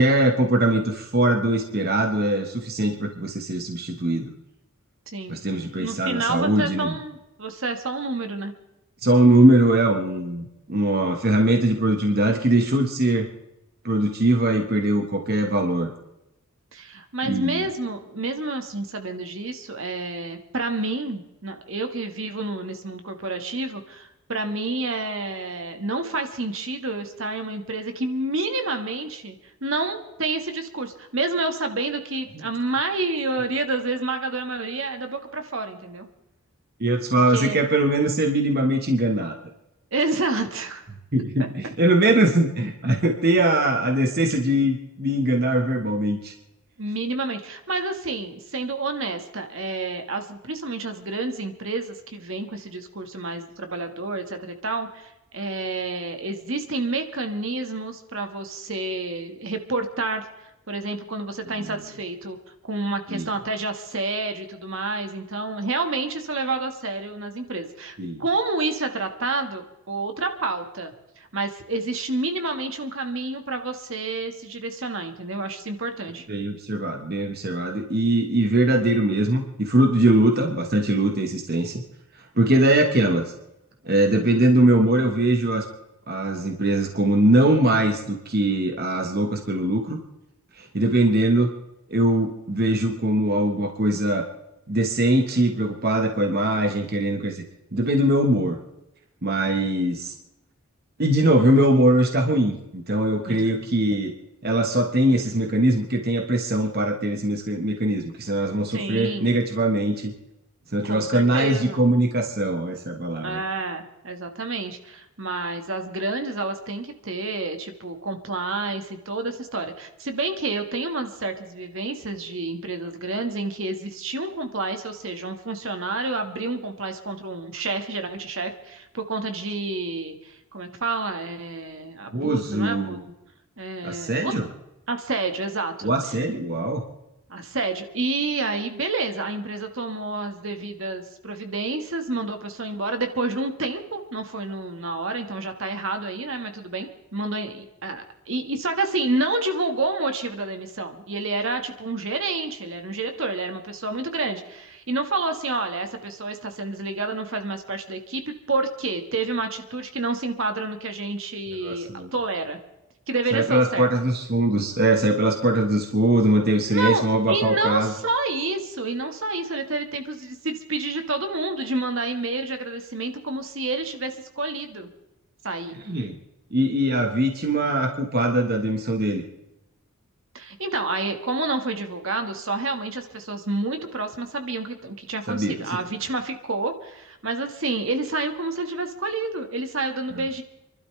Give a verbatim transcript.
qualquer comportamento fora do esperado é suficiente para que você seja substituído. Sim. Nós temos de pensar no final, na saúde. Você é, só um, você é só um número, né? Só um número é um, uma ferramenta de produtividade que deixou de ser produtiva e perdeu qualquer valor. Mas e... mesmo, mesmo assim, sabendo disso, é, para mim, eu que vivo no, nesse mundo corporativo, para mim é, não faz sentido eu estar em uma empresa que minimamente não tem esse discurso. Mesmo eu sabendo que a maioria das vezes, esmagadora maioria, é da boca para fora, entendeu? E outros falam, você quer pelo menos ser minimamente enganada. Exato. Pelo menos tenha a decência de me enganar verbalmente. Minimamente. Mas assim, sendo honesta, é, as, principalmente as grandes empresas que vêm com esse discurso mais do trabalhador, etc e tal, é, existem mecanismos para você reportar, por exemplo, quando você está insatisfeito com uma questão Sim. até de assédio e tudo mais. Então, realmente isso é levado a sério nas empresas. Sim. Como isso é tratado, outra pauta. Mas existe minimamente um caminho para você se direcionar, entendeu? Eu acho isso importante. Bem observado, bem observado e, e verdadeiro mesmo, e fruto de luta, bastante luta e insistência, porque daí é aquelas, é, dependendo do meu humor, eu vejo as, as empresas como não mais do que as loucas pelo lucro, e dependendo, eu vejo como alguma coisa decente, preocupada com a imagem, querendo crescer. Depende do meu humor, mas... E, de novo, o meu humor hoje está ruim, então eu creio que ela só tem esses mecanismos porque tem a pressão para ter esse mecanismo, porque senão elas vão sofrer Sim. negativamente se não tiver os canais de comunicação, essa é a palavra. É, exatamente. Mas as grandes, elas têm que ter, tipo, compliance e toda essa história. Se bem que eu tenho umas certas vivências de empresas grandes em que existia um compliance, ou seja, um funcionário abriu um compliance contra um chefe, geralmente chefe, por conta de... Como é que fala? É... Abuso, não é? É... Assédio? Assédio, exato. O assédio, uau. Assédio. E aí, beleza, a empresa tomou as devidas providências, mandou a pessoa embora depois de um tempo, não foi no, na hora, então já tá errado aí, né? Mas tudo bem. Mandou. E, e só que assim, não divulgou o motivo da demissão. E ele era tipo um gerente, ele era um diretor, ele era uma pessoa muito grande. E não falou assim, olha, essa pessoa está sendo desligada, não faz mais parte da equipe, porque teve uma atitude que não se enquadra no que a gente Nossa. tolera. Que deveria ser certo. Saiu pelas portas dos fundos. É, saiu pelas portas dos fundos, manteve o silêncio, não abafar o caso. E não só isso, e não só isso, ele teve tempo de se despedir de todo mundo, de mandar e-mail de agradecimento como se ele tivesse escolhido sair. E, e a vítima, a culpada da demissão dele. Então, aí, como não foi divulgado, só realmente as pessoas muito próximas sabiam o que, que tinha acontecido. Sabia, a vítima ficou, mas assim, ele saiu como se ele tivesse escolhido. Ele saiu dando beijinho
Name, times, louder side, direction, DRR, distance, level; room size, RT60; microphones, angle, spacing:
voice 1, 0.0-4.3 5.3-7.0 9.0-13.3 13.8-15.9 17.2-17.6 36.8-39.4 41.1-46.3 61.6-61.8 63.1-63.3 68.0-68.2 76.3-81.8 82.4-83.2 83.8-85.7 86.1-90.0 90.6-91.5 91.9-94.3 94.7-97.4 97.7-98.6 99.2-100.1 101.0-104.1 104.4-110.1 110.7-113.4 132.1-133.0 133.8-134.5 135.8-136.8 161.6-162.1 163.3-167.9 175.9-176.1 176.5-179.2 185.3-185.8 190.1-190.2, right 1 dB, 45° right, 3 dB, 1.4 m, -21 dB
voice 2, 5.1-5.4 5.8-8.5 16.7-29.3 29.6-36.1 37.3-37.6 39.9-40.8 46.8-62.4 62.6-76.2 103.2-103.6 108.7-109.3 110.9-111.8 113.2-133.0 133.6-134.3 134.9-135.9 137.3-162.6 163.1-163.9 166.7-174.9 175.4-175.8 180.3-190.4, right 3 dB, 60° right, 7 dB, 1.7 m, -29 dB
28.0 x 12.0 x 3.3 m, 0.91 s
head